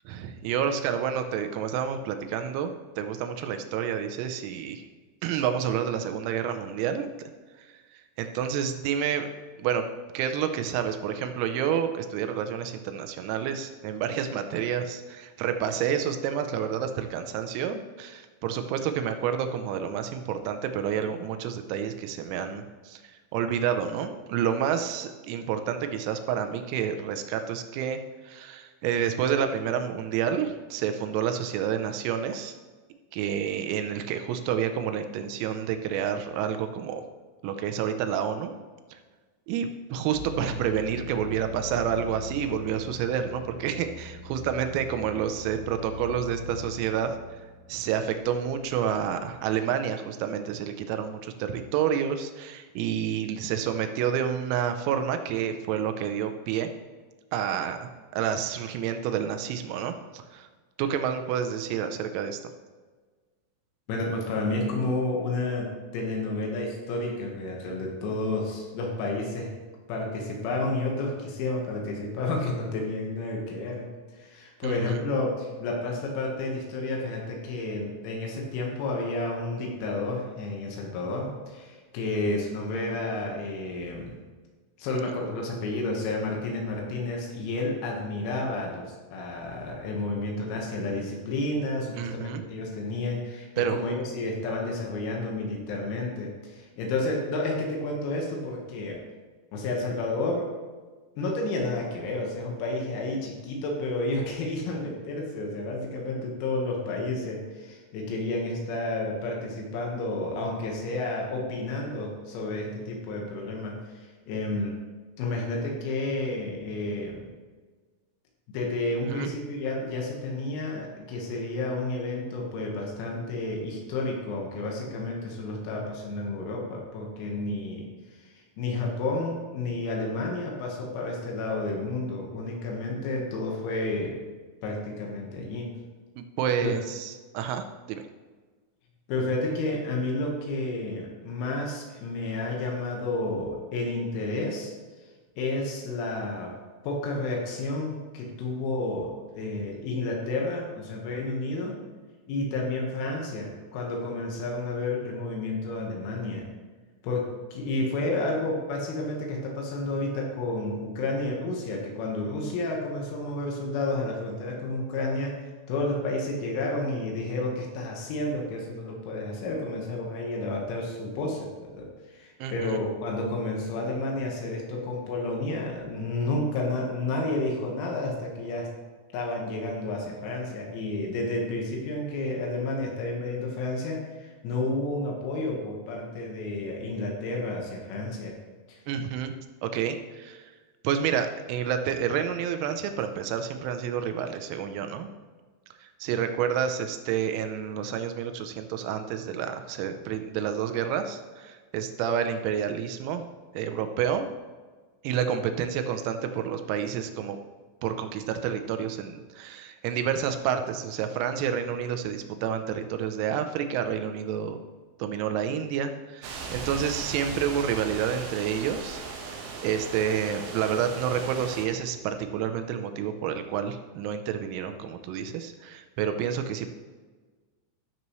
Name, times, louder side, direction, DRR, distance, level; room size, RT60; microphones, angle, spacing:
voice 1, 0.0-4.9 5.2-7.1 8.2-9.3 9.6-9.9 10.2-23.0 23.3-32.6 33.1-37.0 37.4-38.5 38.9-39.0 39.5-47.2 47.7-56.7 57.3-60.5 60.8-62.4 74.6-75.0 92.0-92.4 93.6-93.8 119.1-119.3 136.2-138.0 172.4-172.8 188.9-189.3 189.6-190.5 190.9-195.1 195.8-203.3 203.5-204.3 205.0-207.4 207.8-214.6 215.0-226.7, right 8 dB, 90° right, 7 dB, 3.5 m, -29 dB
sound 1, 40.1-49.7, left 3 dB, 55° left, 2.2 m, -42 dB
voice 2, 63.9-69.5 69.9-73.9 74.1-84.1 84.8-99.0 99.5-100.5 101.2-114.8 115.2-117.3 118.5-127.9 128.2-134.2 134.6-135.7 136.6-136.7 139.1-144.7 145.4-146.6 146.8-151.8 152.3-156.5 157.0-165.4 165.7-178.7 179.1-188.4 188.7-188.8, left 2 dB, 85° left, -1 dB, 4.2 m, -31 dB
sound 2, 216.2-221.7, right 4 dB, 75° right, 3.4 m, -37 dB
15.0 x 6.9 x 3.1 m, 1.4 s
omnidirectional pair, 6.0 m